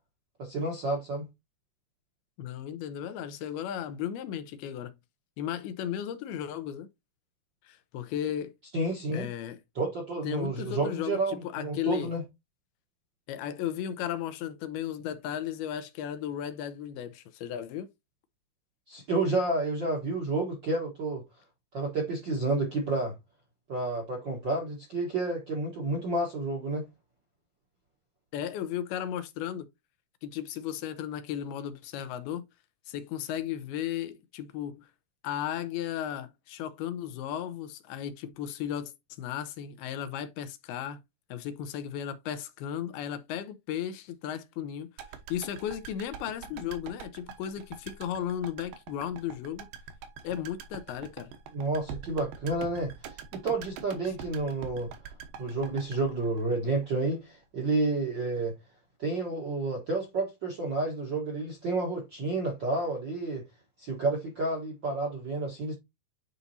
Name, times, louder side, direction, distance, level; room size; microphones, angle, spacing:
voice 1, 0.4-1.3 8.7-9.3 9.7-12.2 18.9-21.2 21.7-23.1 23.7-26.8 51.5-54.9 55.4-58.5 59.0-63.4 63.8-65.7, right 2 dB, 55° right, 1.3 m, -30 dB
voice 2, 2.4-5.0 5.4-6.9 7.6-8.5 9.1-9.6 10.2-12.1 13.3-17.9 28.3-29.7 30.2-32.4 32.9-34.9 35.2-38.9 39.2-41.0 41.3-44.9 45.3-49.7 50.2-51.3, left 10 dB, 85° left, 2.7 m, -35 dB
sound 1, 45.0-57.2 57.4-57.5, right 7 dB, 70° right, 2.7 m, -44 dB
9.7 x 4.0 x 2.7 m
omnidirectional pair, 4.4 m